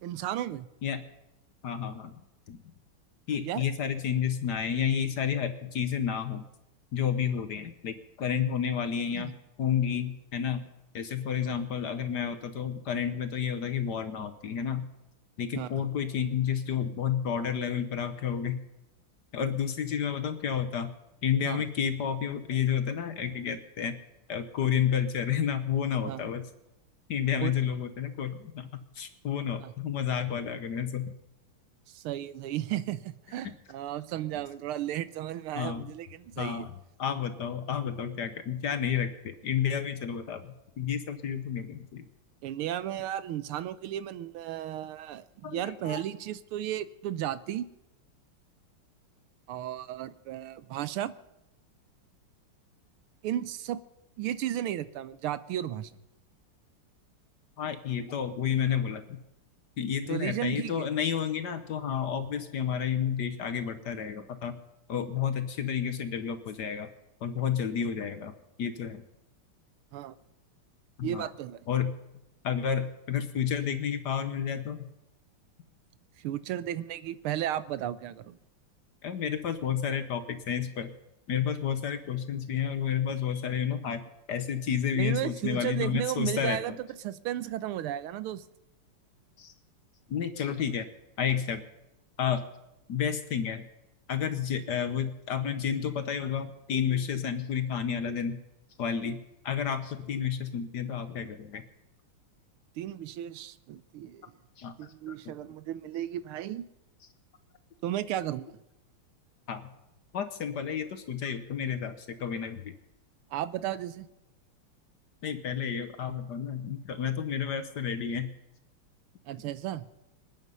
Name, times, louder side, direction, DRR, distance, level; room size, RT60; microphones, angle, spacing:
voice 1, 0.0-0.7 3.4-3.6 9.1-9.3 15.5-15.7 21.4-21.6 26.1-26.2 27.4-27.5 29.6-29.7 31.9-36.7 42.4-47.6 49.5-51.1 53.2-53.8 54.2-55.9 60.1-60.9 69.9-70.2 71.0-71.6 76.2-78.4 84.9-88.4 102.8-104.3 104.8-106.6 107.8-108.6 113.3-114.1 119.3-119.8, right 12 dB, 80° right, 15 dB, 1.6 m, -34 dB
voice 2, 1.6-2.1 2.5-2.6 3.3-6.4 6.9-9.3 9.6-10.7 10.9-14.9 15.4-18.6 19.3-20.9 21.2-24.0 24.3-26.4 27.1-28.7 28.9-31.1 35.5-35.9 36.4-36.7 37.0-42.0 45.4-46.0 57.6-59.2 59.8-64.6 64.9-66.9 67.2-69.0 71.0-71.3 71.7-71.9 72.4-74.9 79.0-80.9 81.3-84.0 84.3-86.8 89.4-89.5 90.1-90.9 91.2-91.7 92.2-92.4 92.9-93.6 94.1-98.4 98.8-99.2 99.4-101.6 104.6-104.7 105.1-105.2 109.5-109.7 110.1-112.8 115.2-118.3, left 8 dB, 60° left, 10 dB, 1.3 m, -31 dB
25.5 x 9.6 x 5.4 m, 0.90 s
omnidirectional pair, 2.4 m